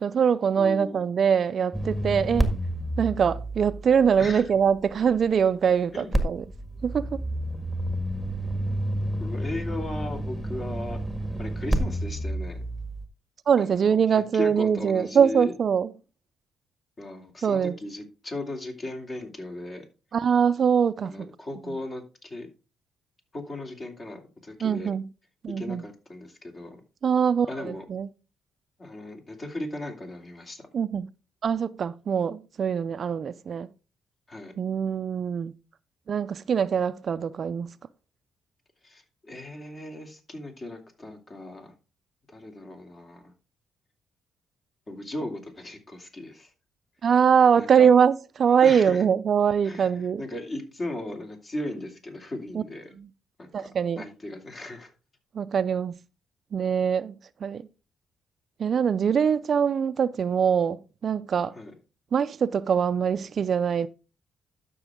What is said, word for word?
トルコの映画館でやってて、え、なんか、やってるなら見なきゃなって感じでよんかい見たって感じです。映画は僕は、あれクリスマスでしたよね。そうですね、12月結構と同にじゅう、そうそうじ。そう。まあ、僕そのそうです。時じちょうど受験勉強で、ああ、そうか、そうか。あの高校のけ高校の受験かなのうん、う時でん、う行けん、うん。なかったんですけど、ああ、そうまあでも、ですね。あの、ネタフリかなんかでは見ました。うん、うん。ああ、そっか。もう、そういうのね、あるんですね。うーはい。ん。なんか好きなキャラクターとかいますか？えー、好きなキャラクターか。誰だろうな。僕、ジョーゴとか結構好きです。ああ、わかりなんか ます。かわいいよね。かわいい感じ。なんかいつもなんか強いんですけど、不うん、憫で、なんか確かに。相手がわかります。ねえ、確かに。え、なんだ、ジュレイちゃんたちも、なんか、はい。真人とかはあんまり好きじゃない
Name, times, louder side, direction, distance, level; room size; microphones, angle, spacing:
voice 1, 0.0-2.5 3.0-6.4 6.8-7.1 13.5-15.9 17.4-17.8 20.1-21.3 24.6-25.1 25.4-25.8 27.0-28.1 30.7-31.1 31.4-33.7 34.6-35.5 36.1-37.7 47.0-50.2 53.0-53.1 53.5-54.0 55.3-56.0 56.5-57.1 57.4-57.6 58.6-61.5 62.1-63.9, right 7 dB, 50° right, 0.4 m, -23 dB
voice 2, 0.6-1.0 4.2-4.5 5.9-6.2 9.2-11.0 11.4-12.6 13.6-15.5 17.0-19.8 21.0-22.5 23.3-24.9 25.5-26.8 27.5-27.8 28.8-30.7 34.3-34.5 38.8-41.7 42.3-43.3 44.9-46.5 47.5-47.9 48.6-49.0 49.6-52.9 53.4-53.7 54.0-54.9 61.6-61.7, left 1 dB, 35° left, 2.8 m, -37 dB
sound 1, 1.7-4.9 6.1-13.0, right 1 dB, 5° left, 1.7 m, -30 dB
12.0 x 6.2 x 3.7 m
cardioid pair, 90°, 0 cm